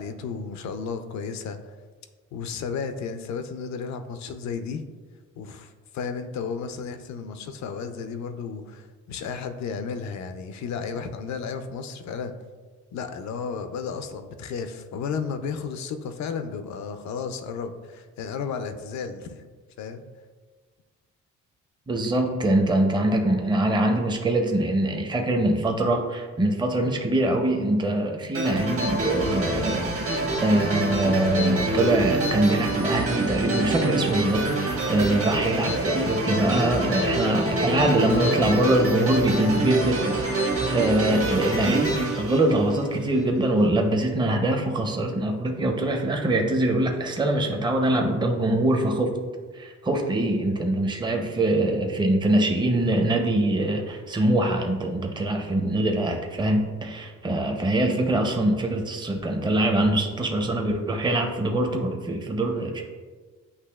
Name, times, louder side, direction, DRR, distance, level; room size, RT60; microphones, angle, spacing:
voice 1, 0.0-1.6 2.3-4.9 5.4-12.3 12.9-19.5 19.8-20.0, left 5 dB, 65° left, 8 dB, 0.5 m, -33 dB
voice 2, 21.9-30.1 30.4-49.2 49.5-62.8, right 1 dB, 15° right, 3 dB, 0.6 m, -23 dB
sound 1, 28.3-43.2, right 2 dB, 50° right, 1.2 m, -26 dB
8.2 x 2.7 x 2.3 m, 1.4 s
cardioid pair, 90°, 30 cm